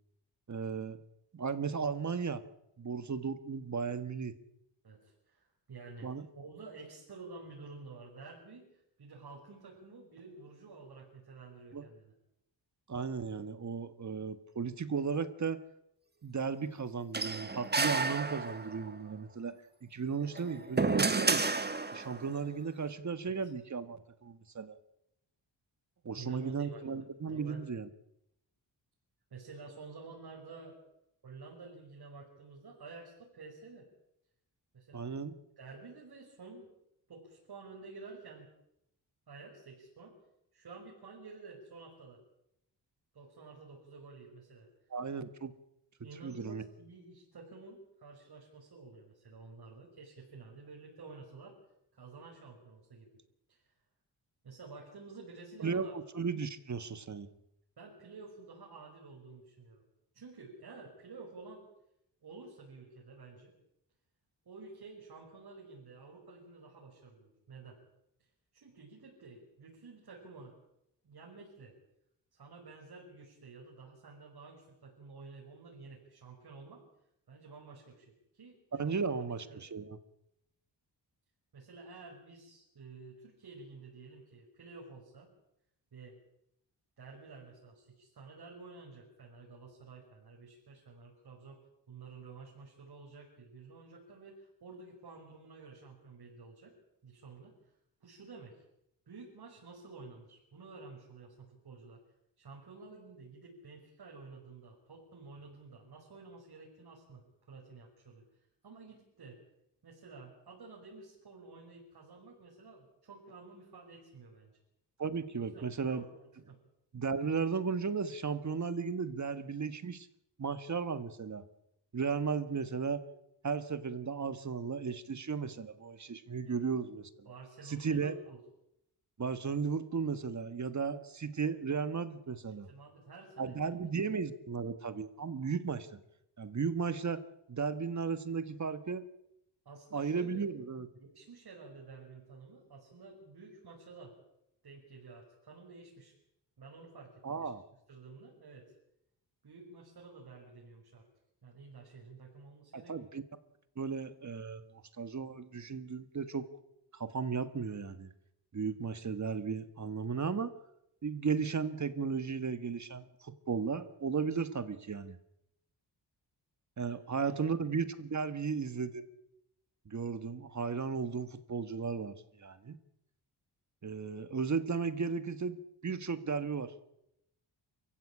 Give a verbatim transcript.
Ee, Mesela Almanya, Borussia Dortmund, Bayern Münih. Evet. Yani Bana orada ekstradan bir durum da var. Derbi, biri halkın takımı, biri burjuva olarak nitelendiriyor kendini. aynen yani o e, politik olarak da derbi kazandırıyor. Yani farklı bir anlam kazandırıyor onlara. Mesela iki bin on üçte mi? iki bin on dörtte mi? Şampiyonlar Ligi'nde karşı karşıya geldi iki Alman takımı mesela. Hoşuma İnanılmaz iyi giden maç oynadı. krallardan Vallahi biridir yani. mesela son zamanlarda Hollanda Ligi'ne baktığımızda Ajax'la P S V. Mesela Aynen. derbide ve son dokuz puan önde girerken Ajax sekiz puan. Şu an bir puan geride son haftada. doksan artı dokuzda gol yiyip mesela. Aynen çok kötü bir durum. İnanılmaz iyi iki takımın karşılaşması oluyor mesela onlarda. Keşke finalde birlikte oynasalar, kazanan şampiyon olsa gibi. Mesela baktığımızda Brezilya'da Playoff da usulü düşünüyorsun sen. ben playoff'un daha adil olduğunu düşünüyorum. Çünkü eğer playoff olan olursa bir ülkede bence o ülke Şampiyonlar Ligi'nde, Avrupa Ligi'nde daha başarılı olur. Neden? Çünkü gidip de güçsüz bir takımı yenmekle, sana benzer bir güçte ya da daha senden daha güçlü bir takımla oynayıp onları yenip şampiyon olmak bence bambaşka bir şey. Ki Bence de ama başka bir şey ya. mesela eğer biz e, Türkiye Ligi'nde diyelim ki playoff olsa ve derbiler, mesela sekiz tane derbi oynanacak. Fener Galatasaray, Fener Beşiktaş, Fener Trabzon, bunların rövanş maçları olacak. Birbirine oynayacaklar ve oradaki puan durumuna göre şampiyon belli olacak lig sonunda. Bu şu demek: büyük maç nasıl oynanır? Bunu öğrenmiş oluyor aslında futbolcular. Şampiyonlar Ligi'nde gidip Benfica ile oynadığında, Tottenham'la oynadığında nasıl oynaması gerektiğini aslında pratiğini yapmış oluyor. Ama gidip de mesela Adana Demirspor'la oynayıp kazanmak mesela çok bir anlam ifade etmiyor bence. Tabii ki O bak yüzden mesela playoff mantıklı. derbilerden konuşuyorum da Şampiyonlar Ligi'nde derbileşmiş maçlar var mesela. Real Madrid mesela her seferinde Arsenal'la eşleşiyor mesela. Bu eşleşmeyi görüyoruz mesela. Barcelona City ile Liverpool. Barcelona Liverpool mesela ya da City Real Madrid mesela. City Madrid her sene. Ya derbi diyemeyiz bunlara tabii ama büyük maçlar. Yani büyük maçlar derbinin arasındaki farkı aslında ayırabiliyoruz. Evet. Değişmiş herhalde derbinin tanımı. Aslında büyük maça da denk geliyor artık. Tanım değişmiş. Ben onu fark ettim karıştırdığımda. Evet. Büyük maçlara da derbi deniyormuş artık. Yani illa şehrin takımı olması gerekiyor. Tabii bir böyle e, nostalji olarak düşündüğümde çok kafam yatmıyor yani. Büyük maçta derbi anlamına ama gelişen teknolojiyle, gelişen futbolla olabilir tabii ki yani. Yani hayatımda da birçok derbiyi izledim, gördüm, hayran olduğum futbolcular var yani. Ee, özetlemek gerekirse birçok derbi var.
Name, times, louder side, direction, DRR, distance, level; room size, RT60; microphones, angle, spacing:
voice 1, 0.5-1.0 1.3-2.4 2.8-4.3 6.0-6.2 11.7-11.8 12.9-15.6 16.2-19.6 19.9-21.4 21.9-24.8 26.0-27.9 34.9-35.3 44.9-45.5 46.2-46.6 55.6-57.3 78.7-80.0 115.0-116.0 116.9-120.1 120.4-121.4 121.9-123.0 123.4-127.3 127.6-128.1 129.2-132.7 133.4-136.0 136.4-137.2 137.5-139.0 139.9-140.9 147.2-147.6 152.7-153.2 153.8-154.6 155.0-156.5 156.9-158.1 158.5-160.5 161.0-165.2 166.8-169.1 169.8-172.8 173.8-175.6 175.8-176.7, right 5 dB, 40° right, 12 dB, 1.6 m, -35 dB
voice 2, 4.8-12.1 23.2-23.4 26.2-26.8 27.3-27.6 29.3-30.7 31.2-33.9 34.7-35.1 35.6-36.7 37.1-38.5 39.3-40.1 40.5-42.2 43.1-44.7 46.0-51.6 51.9-53.1 53.5-53.6 54.4-56.0 57.8-59.8 60.1-61.7 62.2-63.5 64.4-67.8 68.5-70.5 71.0-71.7 72.3-76.8 77.3-79.6 81.5-85.3 85.9-86.2 87.0-91.6 91.9-96.7 97.0-97.5 98.0-98.6 99.1-102.0 102.4-108.2 108.6-109.4 109.8-114.6 115.4-116.6 126.5-126.7 127.3-128.4 132.4-134.0 139.7-140.5 141.0-144.1 144.6-146.1 146.6-147.5 147.9-148.7 149.4-151.1 151.4-153.1 166.9-167.5, right 4 dB, 55° right, -2 dB, 5.8 m, -51 dB
sound 1, 17.1-18.9 20.2-22.3, right 4 dB, 20° right, 1.3 m, -31 dB
28.5 x 15.0 x 8.7 m, 0.81 s
wide cardioid pair, 130°, 44 cm